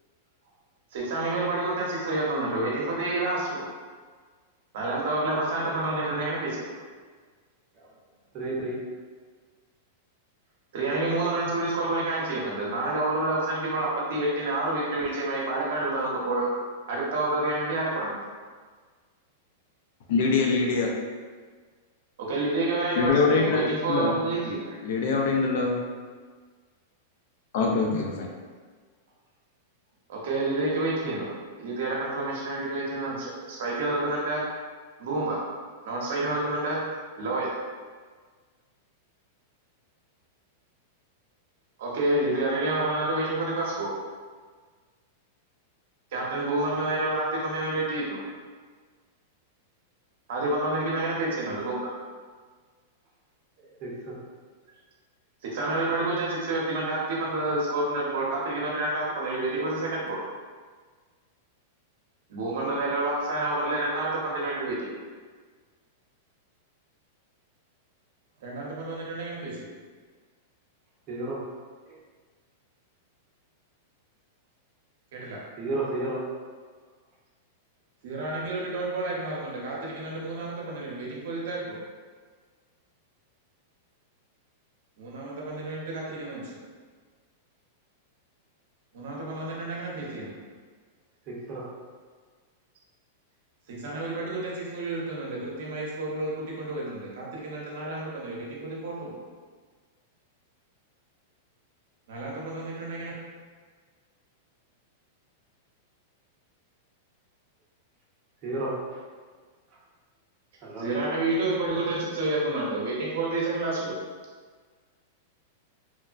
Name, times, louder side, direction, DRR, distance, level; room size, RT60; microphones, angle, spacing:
voice 1, 0.9-3.7 4.7-6.7 10.7-16.6 16.9-18.2 22.2-24.7 30.1-31.3 31.6-34.5 35.0-35.4 35.8-36.8 37.2-37.6 41.8-43.9 46.1-48.2 50.3-51.9 55.4-60.2 62.3-64.9 68.4-69.7 75.1-75.4 78.0-81.8 85.0-86.5 88.9-90.4 93.7-99.2 102.1-103.1 110.8-114.0, right 2 dB, 65° right, -4 dB, 0.7 m, -29 dB
voice 2, 8.3-8.8 53.8-54.2 71.1-71.4 71.9-72.0 75.6-76.2 91.3-91.6 108.4-108.7 110.6-110.8, right 2 dB, 35° right, -5 dB, 0.7 m, -32 dB
voice 3, 20.1-20.9 23.0-24.2 24.8-25.8 27.5-28.3, left 4 dB, 60° left, 0 dB, 0.4 m, -24 dB
3.0 x 2.0 x 2.4 m, 1.5 s
supercardioid pair, 160°, 0 cm